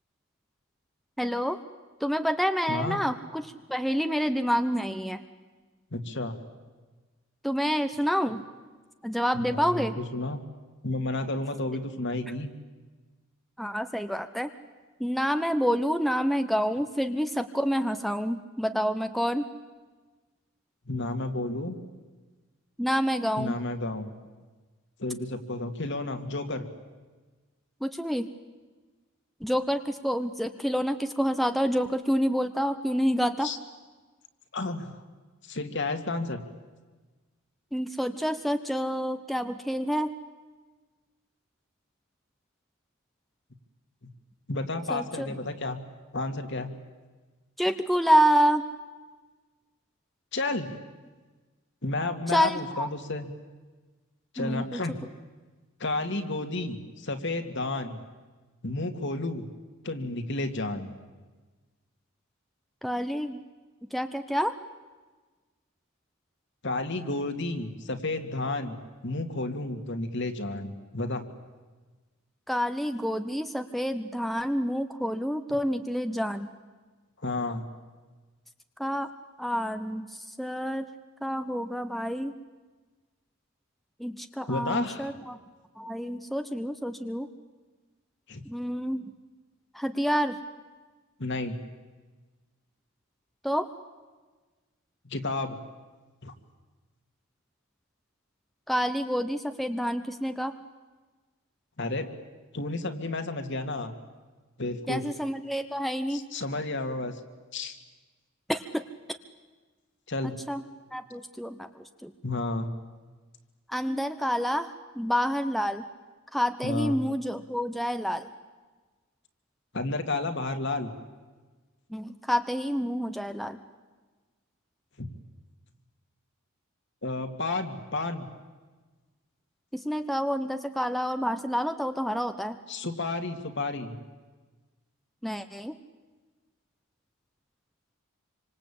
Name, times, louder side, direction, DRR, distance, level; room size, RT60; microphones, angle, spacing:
voice 1, 1.2-1.6 2.0-5.2 7.4-8.4 9.0-10.0 13.6-14.5 15.0-19.5 22.8-23.6 27.8-28.3 29.4-33.5 37.7-40.1 44.9-45.4 47.6-48.6 52.3-52.9 54.4-54.8 62.8-63.4 63.9-64.6 72.5-76.5 78.8-79.1 79.4-80.9 81.2-82.3 84.0-85.4 85.8-87.3 88.5-89.1 89.7-90.4 93.4-93.7 98.7-100.5 104.9-106.2 108.5-108.8 110.5-110.6 110.9-112.1 113.7-114.7 114.9-115.9 116.3-118.3 121.9-123.6 129.7-132.6 135.2-135.8, equal, ahead, 8 dB, 0.9 m, -28 dB
voice 2, 2.7-3.0 5.9-6.4 9.3-10.4 10.8-12.5 20.9-21.7 23.4-24.1 25.0-26.7 33.4-33.6 34.5-34.9 35.5-36.4 44.5-45.8 46.1-46.7 50.3-50.7 51.8-53.3 54.3-54.9 55.8-58.0 58.6-59.5 59.8-60.9 66.6-71.2 77.2-77.6 84.5-85.1 88.3-88.4 91.2-91.6 95.0-95.6 96.2-96.3 101.8-102.1 102.5-103.9 104.6-105.0 106.1-107.1 107.5-107.8 110.1-110.3 112.2-112.7 116.6-117.0 119.7-120.9 125.0-125.1 127.0-128.3 132.7-134.0, left 2 dB, 55° left, 7 dB, 2.3 m, -31 dB
26.5 x 25.5 x 8.7 m, 1.3 s
head